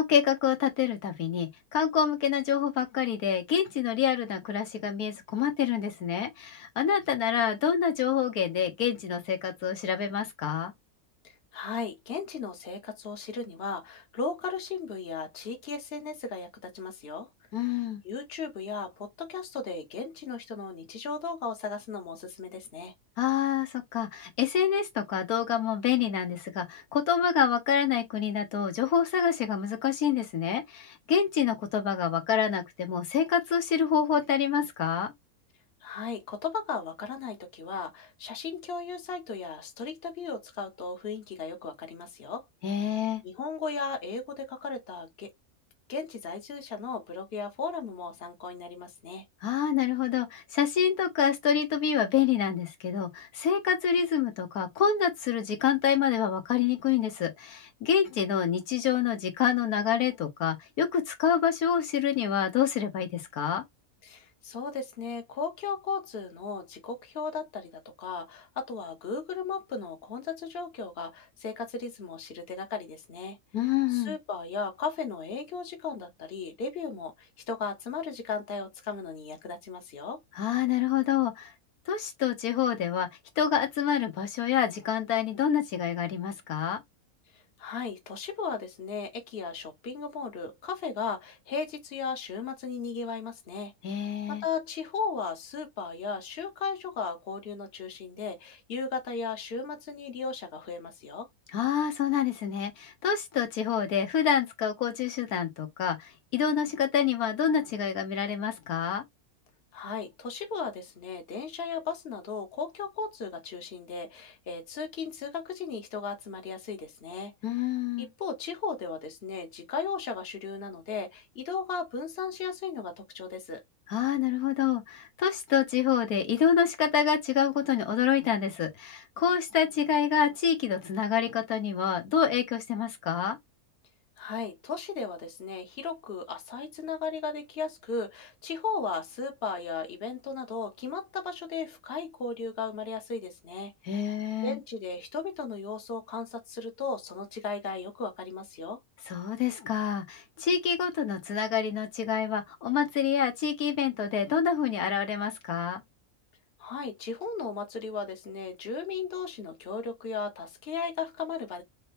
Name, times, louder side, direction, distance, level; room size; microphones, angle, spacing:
voice 1, 0.0-10.7 17.5-18.0 23.2-35.1 42.6-43.2 49.4-63.6 73.5-74.2 80.4-81.5 81.9-83.1 83.4-86.8 93.8-94.4 101.5-109.0 117.4-118.1 123.9-133.4 143.9-144.6 149.1-155.8, left 8 dB, 85° left, 1.3 m, -27 dB
voice 2, 11.5-17.3 17.7-22.9 35.8-42.4 42.9-43.0 43.2-45.3 45.9-49.2 64.0-73.4 73.9-80.2 87.6-93.7 94.0-94.1 94.4-101.3 109.7-117.3 117.6-117.7 118.0-123.6 134.2-143.7 144.0-144.1 144.4-148.8 156.6-161.6, left 5 dB, 45° left, 1.1 m, -36 dB
3.5 x 2.9 x 3.3 m
omnidirectional pair, 1.5 m